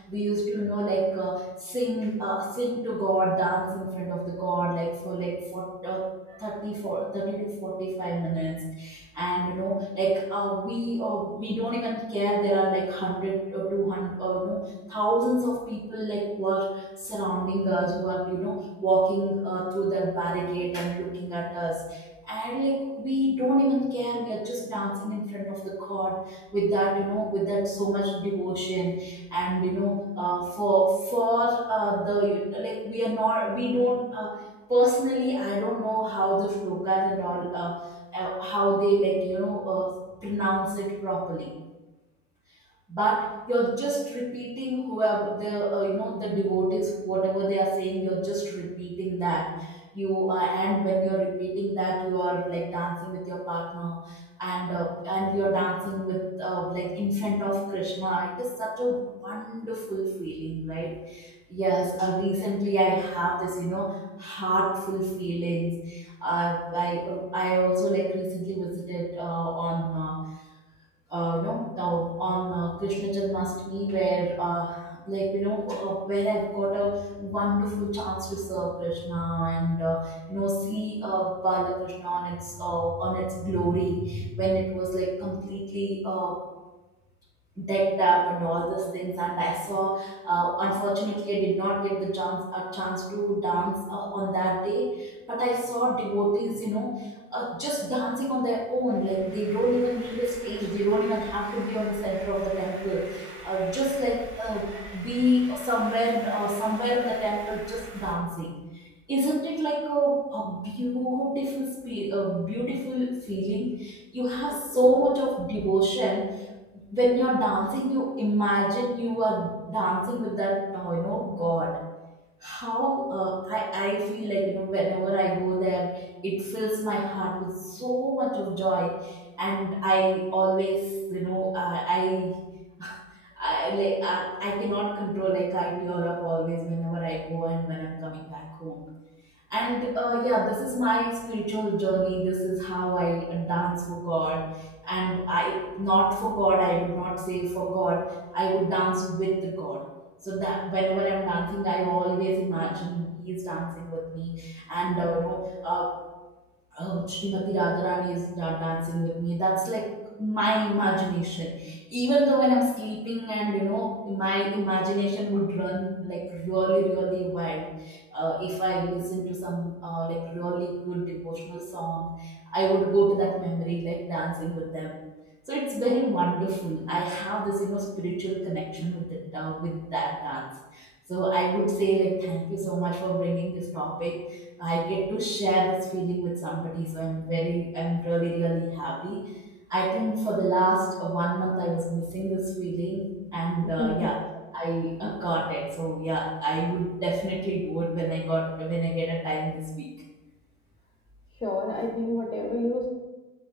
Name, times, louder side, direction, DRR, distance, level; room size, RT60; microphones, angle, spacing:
voice 1, 0.0-6.1 6.4-37.8 38.1-41.5 42.9-70.3 71.1-86.4 87.6-116.5 116.7-121.8 122.4-132.4 132.8-133.0 133.4-138.8 139.5-149.8 150.2-156.0 156.7-159.9 160.2-175.0 175.5-189.4 189.7-194.2 194.5-199.9, right 2 dB, 10° right, -4 dB, 0.6 m, -27 dB
sound 1, 98.9-108.2, right 2 dB, 45° right, 1.2 m, -44 dB
voice 2, 193.6-194.1 201.4-202.9, left 1 dB, 10° left, -1 dB, 1.3 m, -29 dB
6.9 x 3.0 x 2.4 m, 1.1 s
hypercardioid pair, 80°, 43 cm